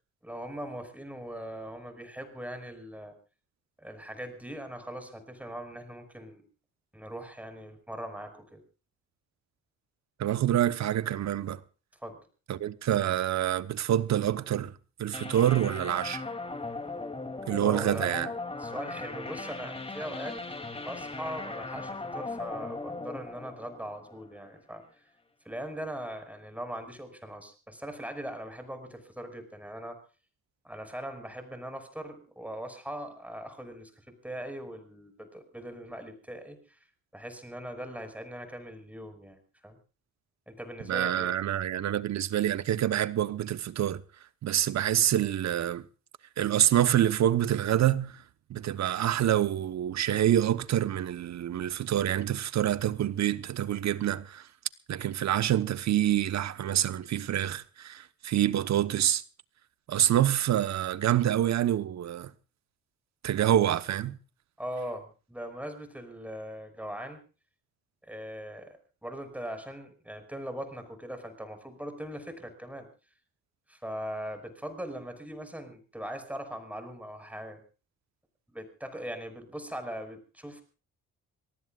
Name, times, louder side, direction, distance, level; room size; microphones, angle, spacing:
voice 1, 0.2-3.1 3.8-6.4 6.9-8.6 12.0-12.2 17.6-18.1 18.6-20.4 20.8-24.8 25.4-30.0 30.6-36.8 37.1-39.8 40.5-41.4 64.6-67.2 68.0-72.9 73.7-77.6 78.5-80.6, equal, 5° right, 5.8 m, -40 dB
voice 2, 10.2-11.6 12.5-14.7 15.0-16.2 17.5-18.3 40.9-44.0 44.4-45.8 46.4-48.2 48.5-54.5 54.9-59.2 59.9-62.3 63.2-64.2, right 11 dB, 65° right, 1.1 m, -26 dB
sound 1, 15.1-24.5, left 3 dB, 20° left, 2.9 m, -38 dB
26.5 x 19.0 x 2.5 m
cardioid pair, 90°, 30 cm